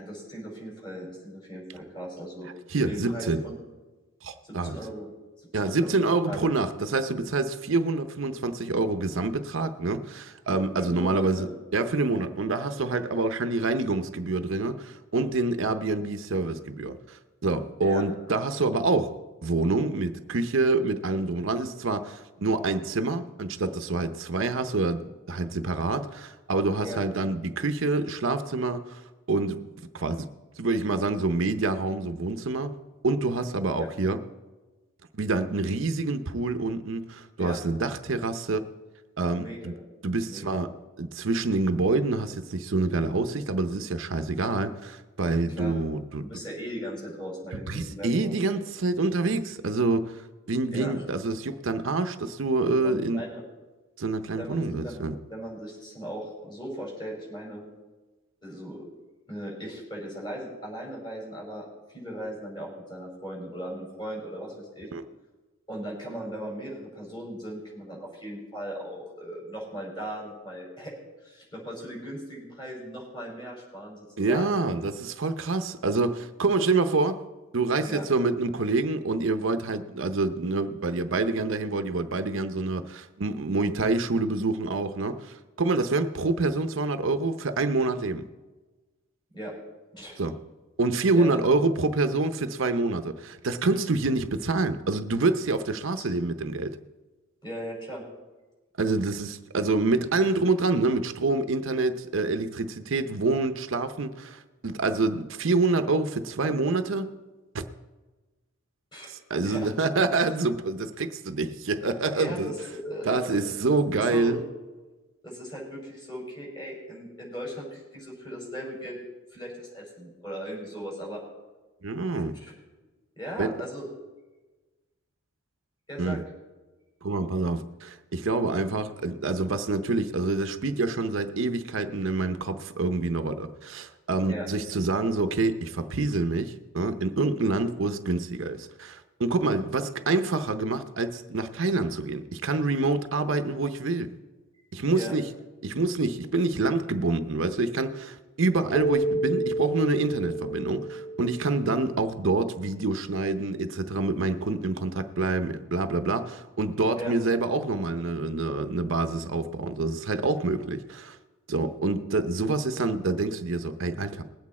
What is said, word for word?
Das klingt auf jeden Fall, das klingt auf jeden Fall krass. Also hier, siebzehn. siebzehn Euro. Ja, siebzehn Euro pro Nacht. Das heißt, du bezahlst vierhundertfünfundzwanzig Euro Gesamtbetrag, ne? Ähm, also normalerweise, ja, für den Monat. Und da hast du halt aber auch schon die Reinigungsgebühr drin und den Airbnb-Servicegebühr. So, und ja. Da hast du aber auch Wohnung mit Küche, mit allem drum und dran. Ist zwar nur ein Zimmer, anstatt dass du halt zwei hast oder halt separat, aber du hast ja. halt dann die Küche, Schlafzimmer und quasi, würde ich mal sagen, so Mediaraum, so Wohnzimmer. Und du hast aber auch hier wieder einen riesigen Pool unten, du ja. hast eine Dachterrasse, ähm, du bist zwar zwischen den Gebäuden, hast jetzt nicht so eine geile Aussicht, aber das ist ja scheißegal, weil du, du... Du bist ja eh die ganze Zeit draußen. Du bist eh die ganze Zeit unterwegs, also, wen, ja. wen, also es juckt deinen Arsch, dass du äh, in so einer kleinen Wohnung bist. Wenn, wenn man sich das dann auch so vorstellt, ich meine, also ich bei das alleine, alleine reisen, aber viele reisen dann ja auch mit seiner Freundin oder einem Freund oder was weiß ich. Und dann kann man, wenn man mehrere Personen sind, kann man dann auf jeden Fall auch äh, nochmal da, nochmal noch mal zu den günstigen Preisen nochmal mehr sparen. Sozusagen. Ja, das ist voll krass. Also guck mal, stell dir mal vor, du reist ja. jetzt so mit einem Kollegen und ihr wollt halt, also ne, weil ihr beide gern dahin wollt, ihr wollt beide gern so eine Muay Thai Schule besuchen auch. Ne? Guck mal, das wären pro Person zweihundert Euro für einen Monat Leben. Ja. So. Und vierhundert Euro pro Person für zwei Monate. Das könntest du hier nicht bezahlen. Also du würdest hier auf der Straße leben mit dem Geld. Ja, ja, klar. Also das ist, also mit allem drum und dran, ne? Mit Strom, Internet, äh, Elektrizität, Wohnen, Schlafen. Also vierhundert Euro für zwei Monate? Also ja. Super, das kriegst du nicht. Ja, das, das, das ist so geil. So, das ist halt wirklich so, okay, ey, in, in Deutschland kriegst du für dasselbe Geld vielleicht das Essen oder irgendwie sowas, aber ja, ja also er sagt. Guck mal, pass auf. Ich glaube einfach, also was natürlich, also das spielt ja schon seit Ewigkeiten in meinem Kopf irgendwie eine Rolle. Ähm, ja. Sich zu sagen, so, okay, ich verpiesel mich ne, in irgendein Land, wo es günstiger ist. Und guck mal, was einfacher gemacht, als nach Thailand zu gehen. Ich kann remote arbeiten, wo ich will. Ich muss ja. nicht, ich muss nicht, ich bin nicht landgebunden, weißt du, ich kann überall, wo ich bin, ich brauche nur eine Internetverbindung und ich kann dann auch dort Videos schneiden, et cetera, mit meinen Kunden in Kontakt bleiben, bla bla bla und dort ja. mir selber auch nochmal eine, eine, eine Basis aufbauen. Das ist halt auch möglich. So, und da, sowas ist dann, da denkst du dir so, ey, Alter,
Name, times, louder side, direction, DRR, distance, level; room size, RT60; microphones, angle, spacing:
voice 1, 0.0-2.5 2.8-3.5 4.4-5.1 5.4-5.9 6.3-6.4 10.8-11.5 17.8-18.0 26.8-27.0 33.8-33.9 37.4-37.6 39.3-39.8 40.3-40.6 45.5-45.7 46.2-48.4 50.7-50.9 52.8-53.4 54.4-55.0 55.3-57.6 58.4-58.8 59.3-61.7 61.9-64.9 65.7-70.9 71.2-74.5 77.8-78.1 89.3-89.5 89.9-90.2 91.1-91.4 96.0-96.1 97.4-98.0 108.9-109.1 109.4-109.7 112.1-113.5 114.1-114.3 115.2-119.0 119.3-121.2 122.1-122.5 123.2-123.9 125.9-126.2 134.3-134.5 144.9-145.1 156.9-157.1, equal, 25° left, -3 dB, 5.1 m, -38 dB
voice 2, 2.7-3.4 4.2-4.8 5.5-29.0 29.3-29.6 29.9-30.3 30.6-32.7 33.0-34.2 35.1-38.6 39.2-39.7 40.0-40.7 41.0-46.3 47.5-53.2 54.0-55.1 64.9-65.0 74.2-77.2 77.5-88.2 90.2-90.4 90.8-96.8 98.8-107.1 107.5-107.6 109.1-112.5 113.0-114.4 121.8-122.3 123.4-123.5 126.0-126.2 127.0-144.1 144.7-145.3 145.6-161.2 161.5-164.2, right 3 dB, 70° right, 10 dB, 0.7 m, -27 dB
Keyboard (musical), 148.7-151.9, right 2 dB, 50° left, 2.4 m, -29 dB
20.0 x 8.5 x 4.3 m, 1.2 s
head